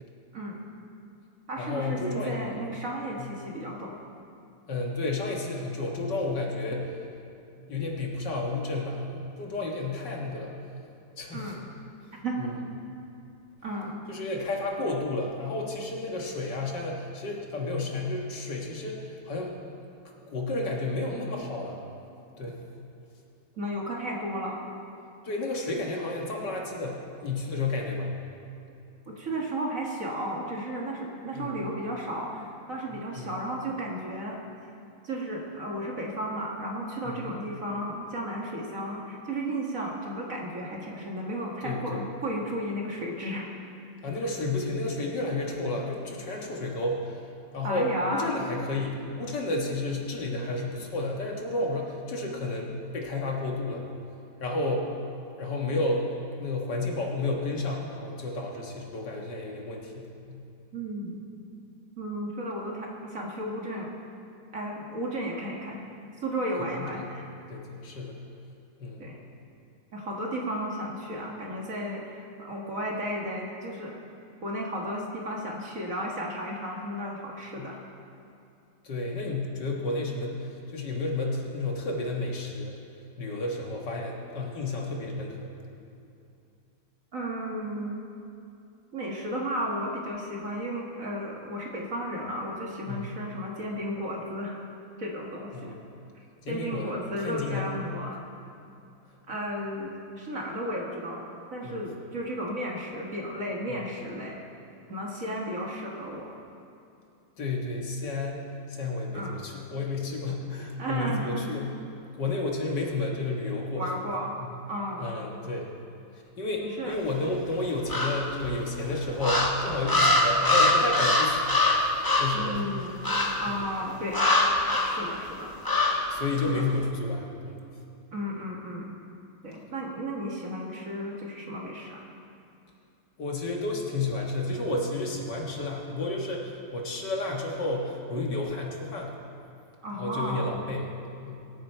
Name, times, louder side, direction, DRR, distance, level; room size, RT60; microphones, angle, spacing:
voice 1, 0.3-0.7 1.5-4.0 11.3-11.7 12.2-12.4 13.6-14.0 23.6-24.6 29.1-34.4 35.0-43.5 47.6-48.3 60.7-61.3 62.0-63.9 64.5-65.8 66.2-67.2 69.0-69.2 69.9-73.9 74.4-77.8 87.1-88.1 88.9-94.6 95.0-95.7 96.1-98.2 99.3-101.2 101.5-104.4 104.9-106.3 109.1-109.4 110.8-111.5 113.8-114.3 114.7-115.1 116.6-117.0 122.3-123.0 123.4-124.3 124.6-125.5 126.4-126.6 128.1-129.0 129.4-132.0 139.8-140.6, equal, 45° right, -1 dB, 1.8 m, -34 dB
voice 2, 1.6-2.5 3.2-3.3 4.7-6.9 7.7-10.5 11.2-11.5 12.4-12.5 14.1-19.6 20.3-21.8 22.4-22.6 25.2-28.1 31.3-31.7 32.9-33.3 37.0-37.3 41.6-42.0 44.0-47.2 47.5-53.9 54.4-54.9 55.4-56.1 56.4-60.4 66.6-66.9 67.5-68.2 68.8-69.1 77.6-77.7 78.8-82.8 83.2-85.5 92.9-93.1 95.5-95.8 96.4-96.9 97.2-97.7 101.6-101.8 103.7-103.9 107.4-108.4 108.7-111.7 112.1-113.9 114.5-114.6 115.0-115.8 116.4-121.4 122.0-122.7 123.4-123.7 126.1-127.7 133.2-139.2 139.9-141.3, left 2 dB, 55° left, 0 dB, 2.0 m, -31 dB
sound 1, 117.9-118.5 119.2-122.5 123.0-123.5 124.1-125.0 125.6-126.1, left 2 dB, 15° left, 0.8 m, -23 dB
23.5 x 9.0 x 4.5 m, 2.6 s
omnidirectional pair, 2.3 m